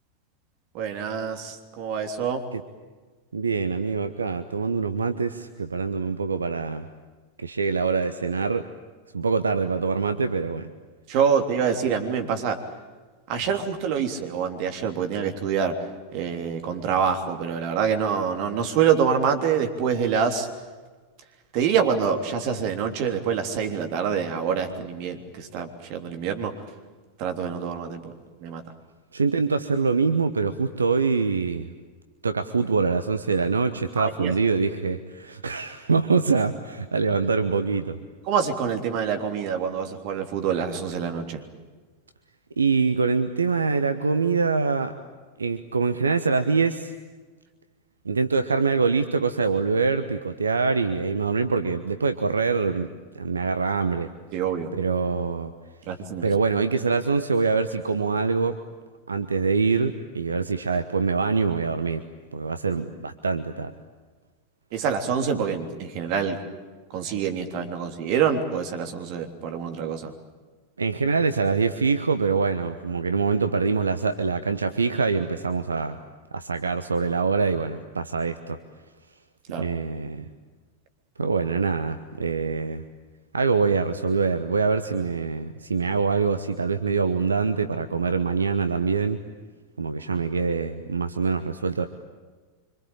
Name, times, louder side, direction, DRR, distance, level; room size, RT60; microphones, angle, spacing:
voice 1, 0.7-2.4 11.1-12.6 13.3-15.7 16.1-20.5 21.5-26.5 27.2-28.1 28.4-28.6 34.0-34.3 38.3-41.4 54.3-54.7 55.9-56.2 64.7-66.4 66.9-70.1 79.5-79.7, right 7 dB, 45° right, 5 dB, 3.3 m, -26 dB
voice 2, 3.3-6.8 7.4-8.6 9.1-10.7 29.1-31.7 32.2-38.0 42.6-44.9 45.4-46.9 48.0-52.9 53.1-54.1 54.7-55.5 56.2-58.6 59.1-62.0 62.3-63.7 70.8-76.0 76.3-78.6 79.6-80.3 81.2-82.8 83.3-89.2 89.8-91.9, right 4 dB, 75° right, 9 dB, 1.1 m, -24 dB
26.0 x 25.5 x 8.8 m, 1.4 s
figure-of-eight pair, 90°, 0 cm